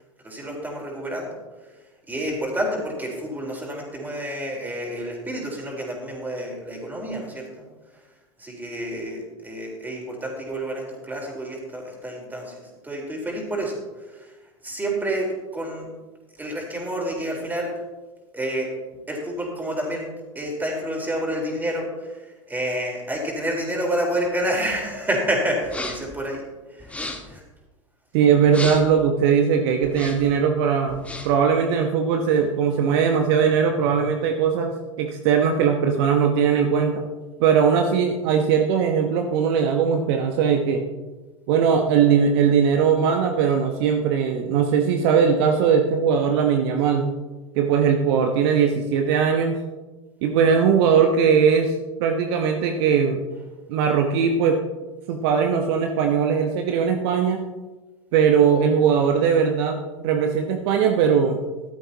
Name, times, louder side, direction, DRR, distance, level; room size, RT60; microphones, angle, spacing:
voice 1, 0.2-1.3 2.1-7.5 8.4-12.5 12.8-13.8 14.2-14.3 14.6-15.9 16.4-17.7 18.3-18.7 19.1-20.1 20.4-22.2 22.5-26.4 26.8-27.0 27.3-27.4, right 1 dB, 10° right, 0 dB, 3.9 m, -28 dB
sound 1, 25.6-26.2 26.8-27.4 28.5-29.0 29.8-30.4 30.9-31.4, left 2 dB, 10° left, 1.2 m, -34 dB
voice 2, 28.1-34.7 35.0-37.0 37.4-40.8 41.5-47.1 47.5-49.6 50.2-51.7 52.0-53.2 53.7-54.6 55.1-57.4 58.1-61.4, right 7 dB, 55° right, 4 dB, 1.1 m, -20 dB
14.5 x 12.5 x 2.9 m, 1.2 s
figure-of-eight pair, 85°, 17 cm